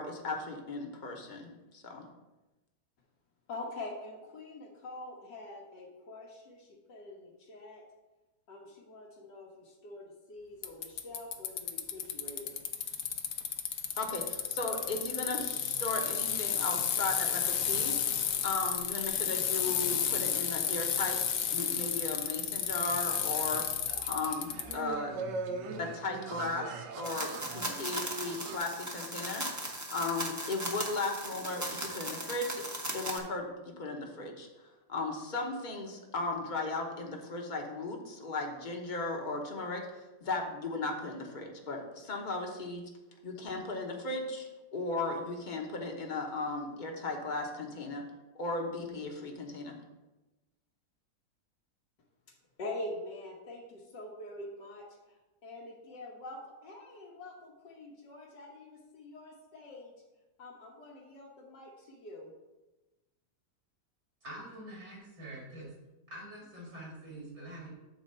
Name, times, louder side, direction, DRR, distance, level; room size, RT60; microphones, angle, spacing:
voice 1, 0.0-2.0 14.0-18.0 18.4-21.2 21.5-23.6 24.1-25.1 25.8-32.7 32.9-33.5 33.8-34.5 34.9-39.8 40.2-42.8 43.2-48.0 48.4-49.7, left 3 dB, 35° left, 1 dB, 0.9 m, -36 dB
voice 2, 3.5-7.8 8.5-12.5 52.6-55.2 55.4-59.9 60.4-62.3, left 2 dB, 80° left, -5 dB, 1.7 m, -45 dB
Bicycle, 10.6-24.7, left 8 dB, 65° left, 0.9 m, -32 dB
sound 1, 23.1-28.6, right 4 dB, 85° right, 1.3 m, -41 dB
sound 2, 27.0-33.2, right 1 dB, 15° right, 0.6 m, -38 dB
voice 3, 64.2-65.7 66.1-67.7, right 1 dB, 70° right, -5 dB, 2.7 m, -45 dB
7.9 x 4.2 x 5.4 m, 1.1 s
omnidirectional pair, 1.8 m